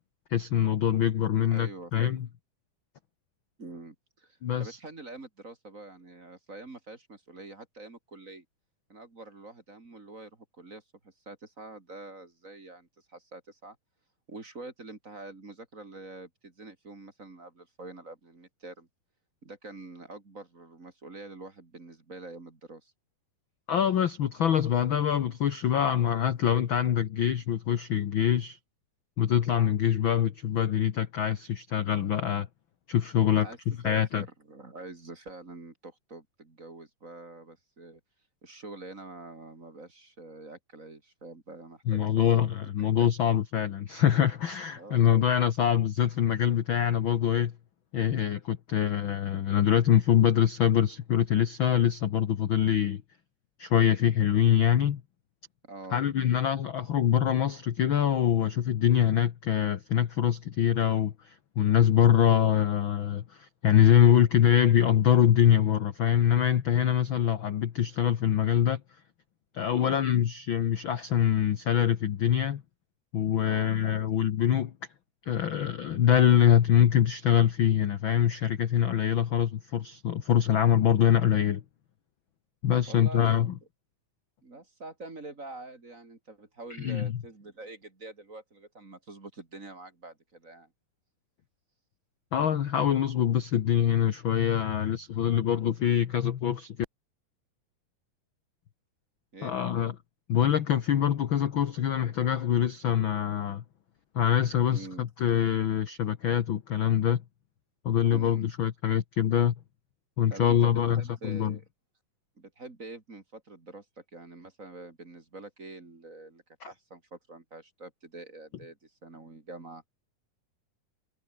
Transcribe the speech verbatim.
تحس إن الموضوع بيكبر منك، ايوه فاهم. فاهم. مم. بس فبتحن لأيام الدراسة بقى، يعني أصل أيام ما فيهاش مسؤولية، حتى أيام الكلية كان أكبر الواحد همه اللي هو يروح الكلية الصبح الساعة تسعة. ده إزاي يعني تصحى الساعة تسعة؟ وشوية الامتحان المذاكرة اللي بتتزنق فيهم مثلا قبل الفاينل قبل الميد تيرم، ده كان أكبر مسؤولية للواحد بالنسبة لي أيام الدراسة. اه بس بتخلص بعدها بقى، بتخش بقى على المرحلات. لو انت عندك جيش بتخش الجيش، بتطلع من الجيش بقى بتشوف بقى دنيتك، عايز تشتغل بقى، تشوف شغلك، عايز تشوف حياتك. تسافر، عايز فعلا تخطب تتجوز بقى، بس الشغل هنا ما ما بقاش يأكل عيش، فاهم بقى، محتاج الموضوع شغل. الموضوع صعب فعلا. اه. الموضوع هنا صعب بالذات في المجال بتاعي. انا برضو ايه, إيه كنت آه، انا دلوقتي المفروض بدرس سايبر سيكيورتي، لسه لسه برضو فاضل لي شوية فيه حلوين يعني. اه. حابب إن أنا أخرج برا مصر كده وأشوف الدنيا هناك. آه، في هناك فرص كتيرة و... والناس برا، آه، يعني زي ما بيقول كده إيه، بيقدروا الدنيا برا، فاهم. إنما أنت هنا مثلا لو حبيت تشتغل في المجال ده، أولا اه. مش مش أحسن سالري في الدنيا، و... اه. والبنوك، آه، ده اللي هت- ممكن تشتغل فيه هنا، فاهم. الشركات هنا قليلة خالص، فرص فرص العمل برضه هنا قليلة. بس أنت. والله بس هتعمل ايه بقى، عادي يعني، انت بتحاول تثبت اي جدية دلوقتي لغاية اما تظبط الدنيا معاك بعد كده يعني. اه نحاول نظبط بس الدنيا هنا شوية. لسه فاضل لي برضه في كذا كورس كده. ايه. آه بقول لك كان في برضه كذا كورس كده محتاج اخده لسه. ما انا لسه بس امم. خدت آه، الشبكات والكلام ده. فاضل لي برضه امم. شوية حاجات كده، وإن طب شاء انت الله بقى بتحب نسافر برضه. بتحب ايه من فترة دراستك؟ يعني مثلا بالنسبة لك ايه اللي اللي كانت احسن فترة انت عشتها، ابتدائي اعدادي ثانوي جامعة؟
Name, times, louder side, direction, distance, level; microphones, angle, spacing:
voice 1, 0.3-2.3 4.4-4.8 23.7-28.6 29.2-32.5 32.9-33.5 33.8-34.2 41.9-47.5 47.9-53.0 53.6-55.0 55.9-68.8 69.5-72.6 73.1-74.7 75.3-81.6 82.6-83.5 86.8-87.2 92.3-96.8 99.4-99.9 100.3-103.6 104.1-107.2 107.8-109.5 110.2-111.6, left 9 dB, 70° left, 1.2 m, -24 dB
voice 2, 1.5-2.2 3.6-8.4 8.9-13.8 14.3-18.9 19.4-22.9 33.4-33.6 33.8-38.0 38.4-42.2 43.0-43.1 44.7-45.3 55.6-56.1 69.7-70.0 73.4-73.7 82.9-83.5 84.4-90.7 99.3-99.5 104.7-105.1 108.1-108.5 110.3-111.6 112.4-119.8, right 2 dB, 25° right, 2.7 m, -46 dB
omnidirectional pair, 3.9 m